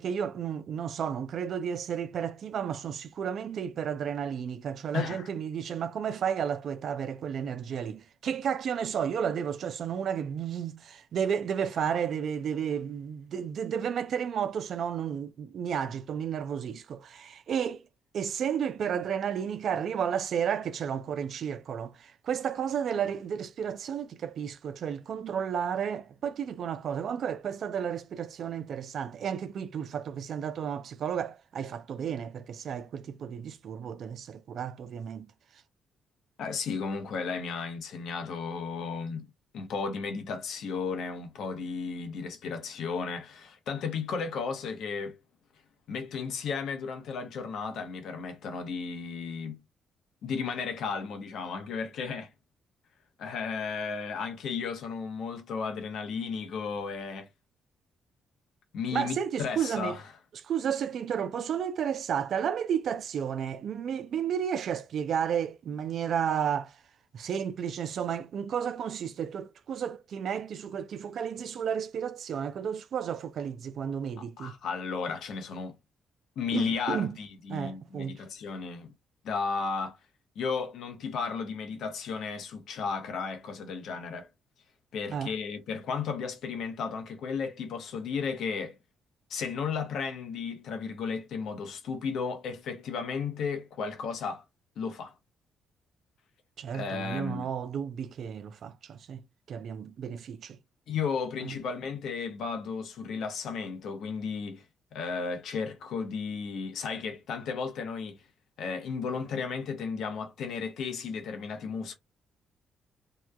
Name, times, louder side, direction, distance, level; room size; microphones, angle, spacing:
voice 1, 0.0-17.8 18.1-35.3 58.9-60.0 60.3-66.7 67.1-74.5 76.5-77.2 77.5-78.2 85.1-85.3 96.6-100.6 101.4-101.5, right 8 dB, 65° right, 0.4 m, -32 dB
voice 2, 4.9-5.3 36.4-39.3 39.5-45.2 45.9-49.6 50.2-52.3 53.2-57.3 58.7-60.1 74.2-75.8 76.4-78.9 79.2-80.0 80.4-84.3 84.9-88.8 89.3-94.4 94.8-95.1 96.7-97.5 100.9-104.7 104.9-108.2 108.6-111.9, left 5 dB, 75° left, 0.8 m, -34 dB
2.8 x 2.2 x 2.3 m
cardioid pair, 90°, 0 cm